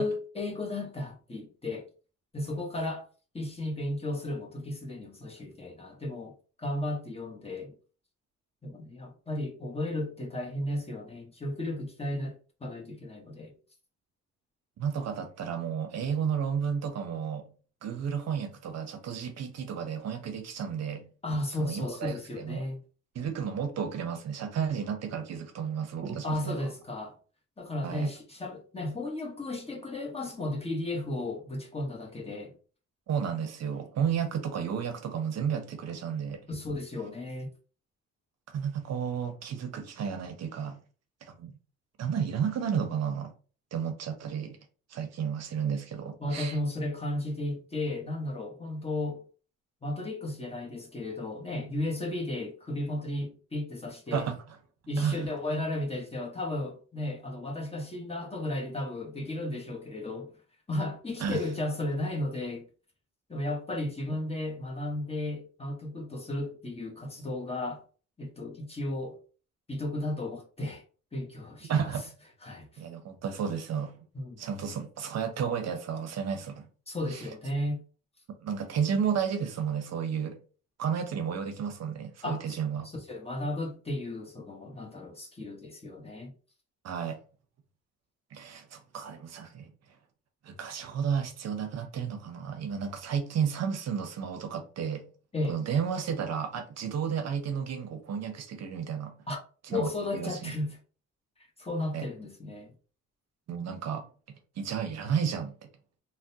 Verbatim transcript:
英語だったって言って、でそこから必死に勉強する元木すでに遅しみたいな。でも、頑張って読んで、でもね、やっぱり覚えるって大変ですよね。記憶力鍛えとかないといけないので。今とかだったらもう、英語の論文とかも、Google 翻訳とかチャット ジーピーティー とかで翻訳できちゃうんで、ああ、そうそうそうですよね。気づくのもっと遅れますね。社会人になってから気づくと思います、僕たちも。ああ、そうですか。だからね、はい、しゃね、翻訳してくれますもんね、ピーディーエフ をぶち込んだだけで。そうなんですよ。翻訳とか要約とかも全部やってくれちゃうんで。そうですよね。なかなかこう、気づく機会がないっていうか、だんだんいらなくなるのかなって思っちゃったり、最近はしてるんですけど。私もそれ感じていて、なんだろう、本当マトリックスじゃないですけれど、ね、ユーエスビー で首元にピッて刺して、一瞬で覚えられるみたいな時代は多分ね、あの私が死んだ後ぐらいで多分できるんでしょうけれど、まあ、生きてるうちはそれないので、でもやっぱり自分で学んでアウトプットするっていう活動が、えっと、一応美徳だと思って勉強してます。はい。いや、でも本当にそうですよ。うん、ちゃんと そ, そうやって覚えたやつは忘れないですもん。そうですよね。なんか手順も大事ですもんね、そういう。他のやつにも応用できますもんね、そういう手順は。そうですよね。学ぶっていう、その、なんだろう、スキルですよね。はい。そっか、でもさ、ね、昔ほどは必要なくなってるのかな。今なんか最近サムスンのスマホとかって、ええ、この電話してたらあ自動で相手の言語を翻訳してくれるみたいな。あ、もうそうなっちゃってる。そうなってるんですね。もうなんか、じゃあいらないじゃんって。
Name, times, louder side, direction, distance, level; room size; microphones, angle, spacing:
voice 1, 0.0-1.9 2.3-3.0 3.3-6.3 6.6-7.7 8.6-13.5 21.2-22.8 26.2-27.2 27.6-32.5 36.5-37.5 46.2-49.2 49.8-54.3 54.9-60.3 60.7-62.7 63.3-67.8 68.2-69.2 69.7-70.8 71.1-71.9 72.4-72.7 74.1-74.4 76.9-77.8 82.2-82.6 82.8-86.3 95.3-95.6 99.3-99.4 99.7-100.8 101.6-102.7, left 1 dB, 20° left, 1.0 m, -34 dB
voice 2, 14.8-17.4 17.8-21.1 21.6-22.6 23.1-26.7 27.8-28.1 33.1-36.4 38.5-40.8 41.2-41.5 42.0-43.3 43.7-44.6 44.9-46.6 54.1-54.6 55.0-55.2 61.2-61.4 71.7-72.1 72.8-74.0 74.4-76.7 77.1-77.3 78.4-80.4 80.8-82.9 86.8-87.2 88.3-89.7 90.4-95.1 95.5-99.1 99.7-100.5 101.9-102.0 103.5-104.1 104.6-105.5, right 7 dB, 60° right, 0.7 m, -32 dB
3.6 x 2.1 x 2.7 m
cardioid pair, 90°, 30 cm